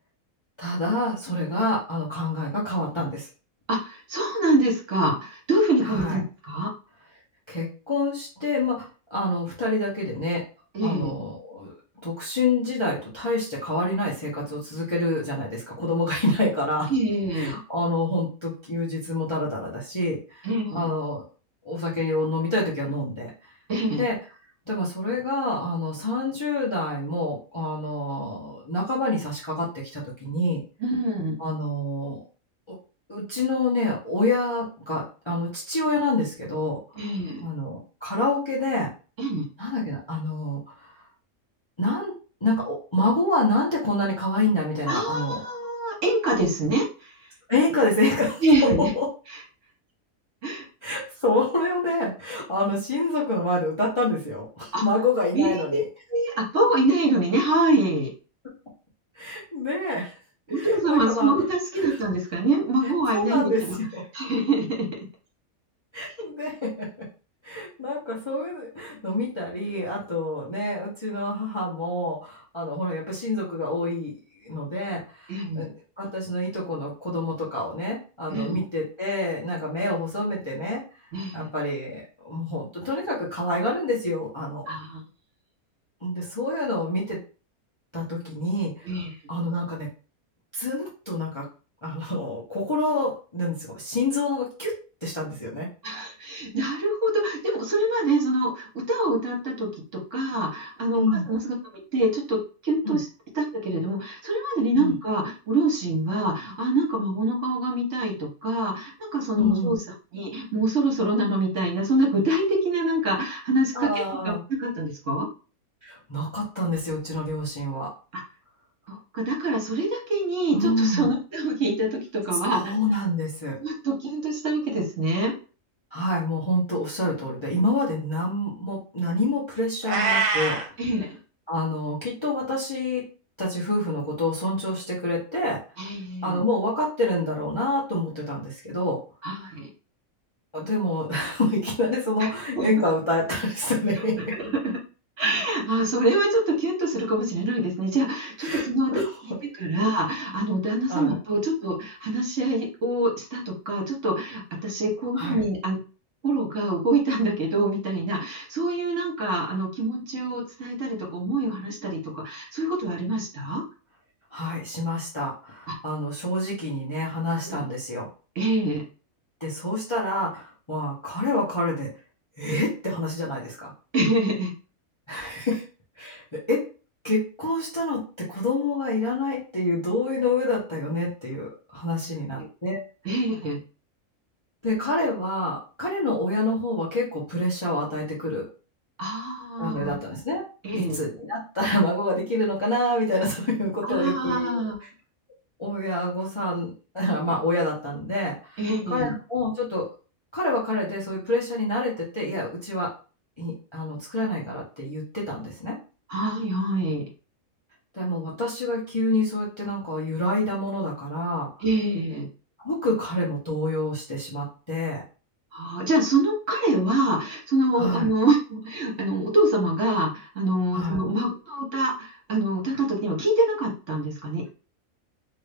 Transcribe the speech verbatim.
ただ、それが、あの、考えが変わったんです。あ、そうなんですか。どういう風に変わったんではい。すか？結婚して、ま、あの、ふたりだけでね、えあえ。の、独身時代と大して変わりない生活を続けるじゃないですか、子供がいないから。ええええええ。あの、ほんと休日もダラダラだし、ええ。あの、お酒を飲みたい時は飲んで。ええ。で、だからそれが、あの、さんじゅうだいも、あの、半ばに差し掛かってきた時に、うーん。あの、おうちのね、親が、あの、父親なんですけど、ええ。あの、カラオケで、ええ。なんだっけな、あのなんなんか、お孫はなんでこんなに可愛いんだみたいあな、あのあ、演歌ですね。演歌です、演歌。ええ。そう。それをね、あの、親族の前で歌ったんですよ。あ、孫がいええ、ないのに。あ、孫いないのにね、はい。で、お父さんはなんか、まその歌好きだったんですかね。孫はいそうなんでないんだけど。すよ。で、なんかそういうの見たり、あとね、うちの母も、あの、ほら、やっぱ親族が多いので、ええ。う私のいとこの子供とかをね、あの、ええ。見てて、なんか目を細めてね、ええ。やっぱり、もうほんと、とにかく可愛がるんですよ、あのああ。んで、そういうのを見てた時に、ええ。あの、なんかね、ずんとなんか、あの、心なんですよ、心臓がキュッてしたんですよね。なるほど。でもそれはね、その、歌を歌った時とか、あの、お母さんのうん。姿を見て、ちょっとキュンとしうん。たんだけれども、それまでになんうん。か、ご両親は、あ、なんか孫の顔が見たいとか、なんかそのお嬢うん。さんに、もうそろそろなのみたいな、そんな具体的ななんか話しかけとかああ。なかったんですか？なかったんですよ、うちの両親は。あ、そっか、だからそれだけに、うちょっとそのん。歌を聴いた時とかは、そうなんです。ちょっとキュンとしたわけですね。はい、もうほんとおっしゃる通りで、今までなんも何もプレッシャーもなく、ええ。あの、きっと私たち夫婦のことを尊重してくれて、えあの、えええ。もう分かってるんだろうなと思ってたんですけど。はい。あ、でも、いきなりその演歌を歌ったりしてね。あ、それはちょっとキュンとするかもしれないですね。じゃあ、ちょっとその歌を聴いてから、あの、旦那様はい。とちょっと話し合いをしたとか、ちょっと私こういう風はい。に、あ、心が動いたんだけどみたいな、そういうなんか、あの、気持ちを伝えたりとか、思いを話したりとか、そういうことはありました？はい、しました。あ。あの、正直にね、話したんですよ。ええええ。で、そうしたら、まあ、彼は彼で「え！」って話じゃないですか。ええ。「え、結婚したのって子供がいらないっていう同意の上だったよね」っていう話になって。ええ。で、彼は彼の親の方は結構プレッシャーを与えてくるああ、あれだったんですね。いええ。つになったら孫ができるのかなみたいなそういうことをよく言うああ。親御さん、ま、親だったんで、え彼え。もちょっと彼は彼でそういうプレッシャーに慣れてて「いや、うちは、いあの、作らないから」って言ってたんですね。はいはい。でも私が急にそうやってなんか揺らいだものだからええええ。ごく彼も動揺してしまってはあ、じゃあ、その彼は、その、あはい。のあの、お父様が、あの、そはい。の孫の歌、あの、歌った時には聞いてなかったんですかね？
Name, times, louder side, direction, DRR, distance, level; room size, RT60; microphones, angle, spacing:
voice 1, 0.6-3.3 5.9-6.2 7.5-10.4 10.8-11.7 12.0-16.9 17.3-20.5 20.7-21.2 21.6-23.3 24.0-24.2 24.7-30.6 31.4-32.2 32.7-32.8 33.1-36.8 37.4-38.9 39.6-40.9 41.8-42.1 42.4-45.4 47.5-49.1 50.8-55.8 59.1-60.1 60.5-61.3 61.7-61.8 62.8-64.0 65.9-67.1 67.4-74.1 74.4-80.8 81.3-84.6 86.0-87.2 87.9-89.9 90.5-91.5 91.8-95.7 100.9-101.2 102.8-103.0 104.7-104.9 109.3-109.8 113.7-114.4 115.8-117.9 120.5-121.1 122.5-123.6 125.9-130.6 131.5-133.1 133.4-135.6 136.2-139.0 140.5-144.4 148.4-149.1 150.9-151.2 155.1-155.4 164.3-168.1 169.4-171.9 172.4-173.7 175.1-175.6 176.0-176.7 177.0-182.8 184.6-188.5 189.6-190.5 190.7-194.6 195.6-198.6 198.9-199.9 200.3-202.9 203.4-205.8 207.9-211.5 212.6-215.0 217.7-218.1 220.7-221.0, left 1 dB, 25° left, -5 dB, 0.7 m, -27 dB
voice 2, 3.7-6.7 10.7-11.1 16.9-17.6 20.4-20.9 23.7-24.0 30.8-31.4 37.0-37.4 39.2-39.5 44.9-46.9 48.4-48.9 50.4-50.7 54.7-54.8 55.3-55.8 56.1-58.1 60.5-63.8 64.1-64.9 65.9-66.1 75.3-75.7 78.3-78.6 81.1-81.5 84.7-85.0 88.8-89.1 95.8-103.0 103.3-109.8 110.1-115.3 118.1-118.2 118.9-122.7 123.6-125.3 130.8-131.2 135.8-136.4 139.2-139.7 142.6-142.7 144.3-144.8 145.2-149.0 149.6-155.8 156.2-163.6 165.7-165.8 167.4-167.6 168.4-168.8 173.9-174.5 182.4-182.5 183.0-183.6 189.0-190.0 190.6-191.0 193.9-194.8 198.6-199.1 206.1-207.0 211.6-212.3 215.5-224.5, right 1 dB, 60° right, 1 dB, 1.4 m, -25 dB
Meow, 129.8-130.7, right 4 dB, 75° right, 1.1 m, -23 dB
2.8 x 2.6 x 3.3 m, 0.35 s
omnidirectional pair, 1.5 m